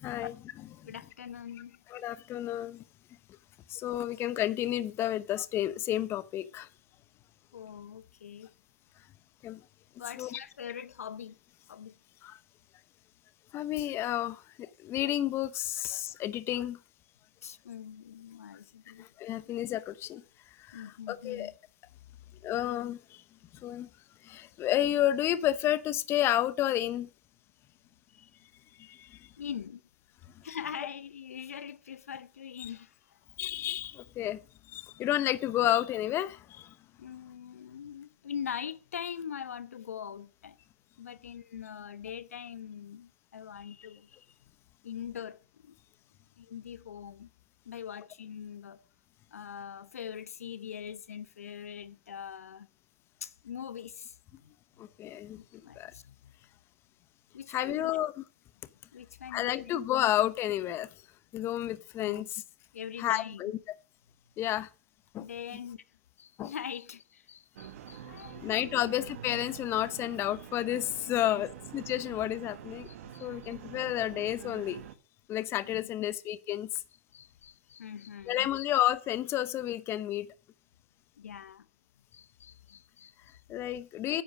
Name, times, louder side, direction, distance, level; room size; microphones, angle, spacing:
voice 1, 0.0-0.3 0.8-0.9 1.9-2.8 3.7-6.7 9.4-9.6 10.2-10.4 12.2-12.4 13.5-16.8 19.0-20.2 20.7-21.5 22.4-23.2 23.6-23.9 24.2-27.1 28.8-29.2 32.6-32.7 33.4-34.4 34.7-36.7 54.8-55.4 55.8-55.9 57.5-58.1 59.3-60.9 61.3-62.4 63.0-63.6 64.4-64.7 65.1-65.3 66.4-66.5 68.4-72.9 73.2-74.8 75.3-76.7 78.3-80.3 83.5-84.2, left 13 dB, 30° left, 0.8 m, -31 dB
voice 2, 0.8-1.8 7.5-8.5 10.0-11.4 11.7-11.9 17.4-19.0 20.7-21.5 28.1-28.3 29.4-29.8 30.4-33.2 37.0-40.6 41.0-44.3 44.8-45.7 46.4-47.3 47.7-48.8 49.3-52.7 53.2-54.2 54.4-54.5 55.3-56.3 57.3-58.0 58.9-60.0 62.0-62.3 62.7-63.5 65.2-65.8 66.2-68.9 71.1-71.4 72.9-73.5 77.1-78.5 81.2-81.6 82.1-83.4, left 8 dB, 85° left, 0.8 m, -43 dB
sound 1, 67.6-75.0, right 10 dB, 65° right, 1.2 m, -46 dB
10.0 x 7.8 x 6.3 m
hypercardioid pair, 120°, 8 cm